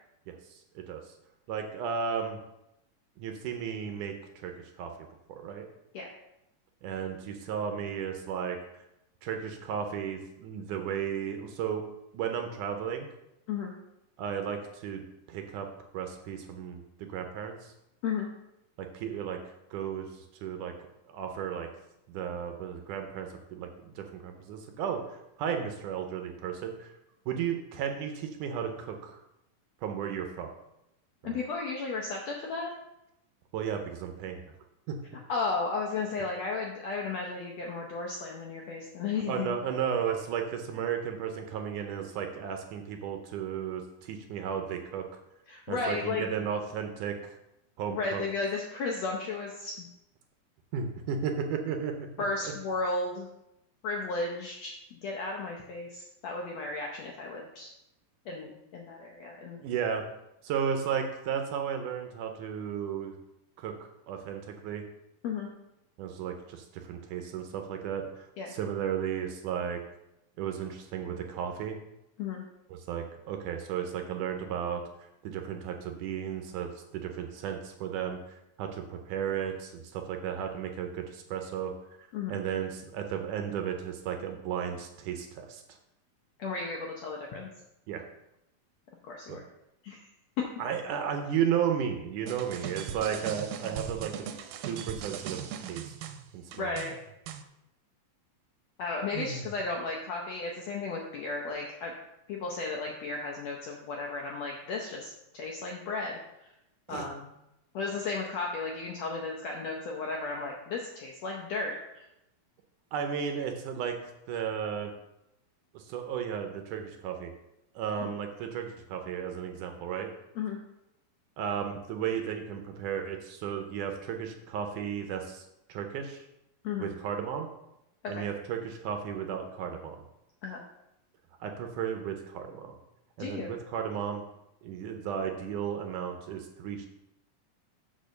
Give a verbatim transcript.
Yes, it does. Like, um, you've seen me make Turkish coffee before, right? Yeah. And you saw me as like Turkish coffee the way. So when I'm traveling, mm-hmm. I like to pick up recipes from the grandparents. Mm-hmm. Like people like goes to like offer like the, the grandparents of like different grandparents. It's like, oh, hi, Mister Elderly person. Would you can you teach me how to cook from where you're from? And people are usually receptive to that? Well, yeah, because I'm paying. Oh, I was gonna say like I would I would imagine that you get more doors slammed in your face than anything. Oh no, no, it's like this American person coming in and it's like asking people to teach me how they cook. And right, it's like, like you get an authentic home right, cook. They'd be like this presumptuous first world privileged get out of my face. That would be my reaction if I lived in in that area. In yeah. So it's like that's how I learned how to cook authentically. Mm-hmm. It was like just different tastes and stuff like that. Yeah. Similarly, it's like it was interesting with the coffee. Mm-hmm. It's like okay, so it's like I learned about the different types of beans, the different scents for them, how to prepare it and stuff like that, how to make a good espresso. Mm-hmm. And then at the end of it is like a blind taste test. And were you able to tell the difference? Yeah. Of course you were. I, I, you know me, you know me. It's like uh, I have a, like a super sensitive taste. Right. Uh, maybe it's just because I don't like coffee. It's the same thing with beer. Like I, people say that like beer has notes of whatever, and I'm like, this just tastes like bread. Um, but it's the same with coffee. Like you can tell me that it's got notes of whatever. I'm like, this tastes like dirt. I mean, it's like the so oh yeah, the Turkish coffee. Um, like the Turkish coffee as an example, right? Mm-hmm. Um, the way that you can prepare it, so you have Turkish coffee that's Turkish mm-hmm. with cardamom, okay. and you have Turkish coffee without cardamom. Uh-huh. I prefer it with cardamom. And Do then you? With cardamom, the ideal amount is three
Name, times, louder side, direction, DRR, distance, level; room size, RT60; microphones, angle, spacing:
voice 1, 0.3-1.1 1.5-2.4 3.2-5.7 6.8-8.6 9.2-11.8 12.1-13.1 14.2-15.0 15.3-15.7 15.9-17.7 18.8-19.4 19.7-20.7 21.1-21.7 22.1-26.9 27.3-29.2 29.8-30.5 31.2-31.4 33.5-34.6 34.9-35.0 39.3-45.1 45.7-47.4 47.8-48.2 50.7-51.9 52.4-52.5 59.6-60.0 60.4-63.2 63.6-63.8 64.1-64.8 66.0-69.8 70.4-71.8 72.7-81.7 82.3-85.6 87.9-88.0 89.3-89.4 90.6-95.4 95.7-96.0 96.3-96.7 99.1-99.4 106.9-107.1 112.9-114.9 115.7-117.3 117.8-120.1 121.4-126.2 126.8-127.5 128.1-130.0 131.4-132.7 133.2-134.2 134.6-136.9, right 8 dB, 75° right, 5 dB, 2.1 m, -34 dB
voice 2, 31.2-32.7 35.3-39.5 45.5-46.3 47.9-49.9 52.2-53.3 53.8-57.7 58.3-59.6 65.2-65.5 68.4-68.5 72.2-72.4 82.1-82.4 86.4-87.5 89.0-89.4 89.8-90.1 96.6-96.9 98.8-101.9 102.3-106.2 106.9-107.3 107.7-112.1 118.0-118.1 120.3-120.6 126.6-126.9 128.1-128.2 130.4-130.6 133.2-133.5, left 4 dB, 75° left, 0 dB, 1.6 m, -34 dB
sound 1, 92.3-97.4, right 9 dB, 90° right, 2.4 m, -39 dB
6.6 x 5.4 x 6.4 m, 0.87 s
omnidirectional pair, 4.0 m